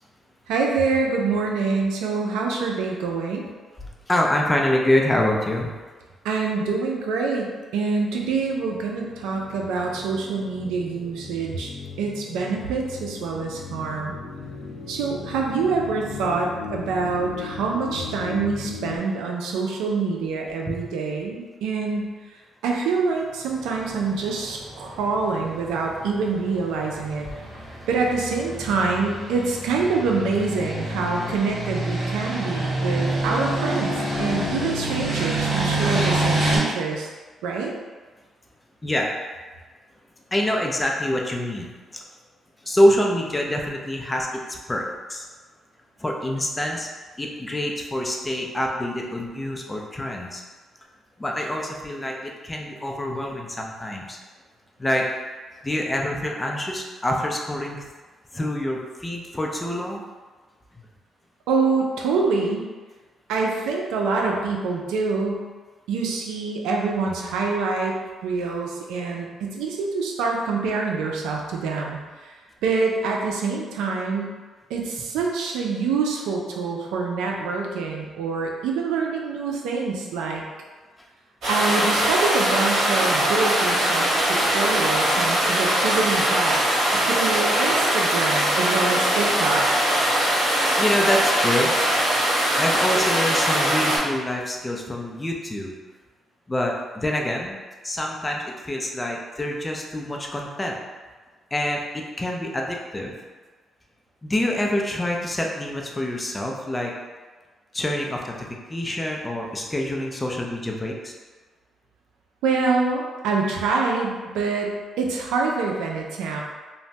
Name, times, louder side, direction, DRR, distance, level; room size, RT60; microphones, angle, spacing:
voice 1, 0.5-3.5 6.2-11.7 12.0-14.2 14.9-22.1 22.6-27.3 27.9-37.1 37.4-37.7 61.5-62.7 63.3-65.4 65.9-67.9 68.2-72.3 72.6-74.3 74.7-80.4 81.5-89.7 112.4-116.4, right 4 dB, 90° right, 0 dB, 0.4 m, -26 dB
voice 2, 4.1-5.7 20.7-20.8 38.8-39.1 40.3-42.0 42.7-45.3 46.0-46.9 47.2-50.4 51.2-54.2 54.8-55.1 55.6-57.9 58.3-60.0 90.8-91.7 92.6-95.7 96.5-97.6 97.8-100.8 101.5-103.1 104.2-106.9 107.7-111.1, left 1 dB, 20° left, 0 dB, 0.5 m, -26 dB
sound 1, 8.2-19.0, left 5 dB, 90° left, 0.5 m, -38 dB
sound 2, 23.6-36.6, right 1 dB, 55° right, 1.3 m, -28 dB
sound 3, 81.4-94.0, right 1 dB, 75° right, 1.2 m, -21 dB
3.0 x 2.1 x 2.7 m, 1.4 s
supercardioid pair, 70°, 0 cm